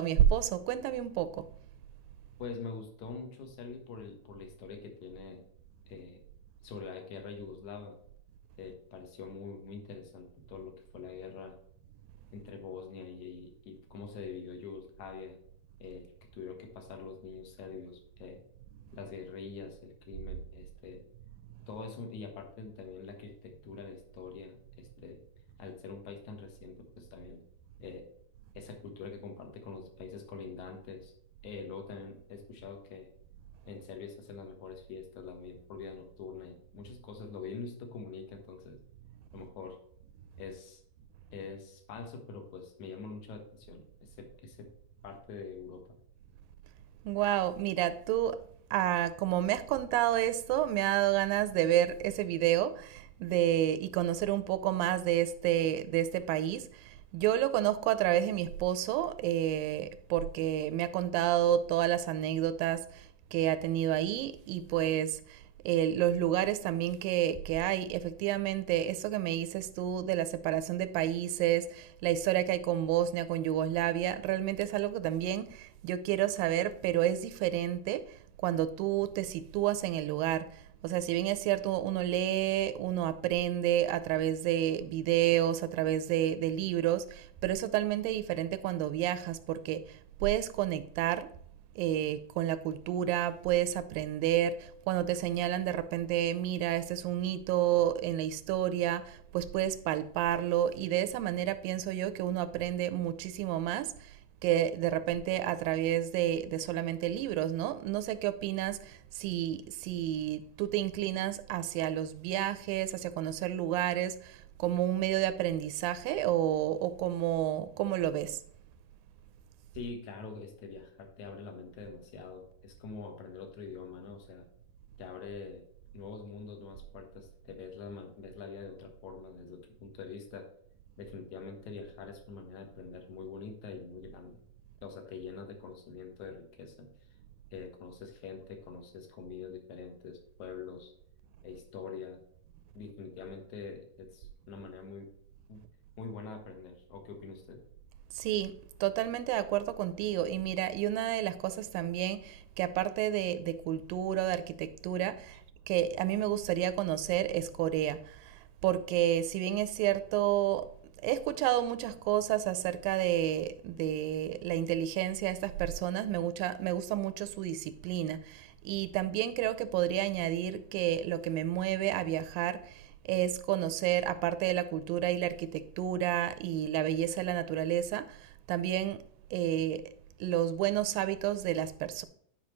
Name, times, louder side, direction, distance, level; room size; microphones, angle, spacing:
voice 1, 0.0-1.5 47.1-48.4 48.7-56.7 57.1-62.8 63.3-65.4 65.7-78.1 78.4-80.5 80.8-89.8 90.2-91.3 91.8-103.9 104.4-114.3 114.6-118.4 148.2-148.5 148.8-155.4 155.7-158.0 158.6-160.7 161.0-172.6 173.1-178.1 178.5-179.0 179.3-179.8 180.2-182.1, right 12 dB, 90° right, 2.4 m, -30 dB
voice 2, 2.4-5.5 5.9-6.2 6.6-8.0 8.6-11.6 12.3-15.4 15.8-18.4 18.9-21.1 21.7-25.2 25.6-27.4 27.8-28.1 28.5-31.1 31.4-33.1 33.6-38.8 39.3-39.8 40.4-40.8 41.3-44.7 45.0-46.0 119.7-124.5 125.0-125.7 125.9-130.5 131.0-134.4 134.8-136.9 137.5-140.9 141.4-142.2 142.7-145.1 145.5-145.6 146.0-147.6, left 5 dB, 65° left, 2.5 m, -45 dB
10.5 x 5.4 x 3.1 m
omnidirectional pair, 3.9 m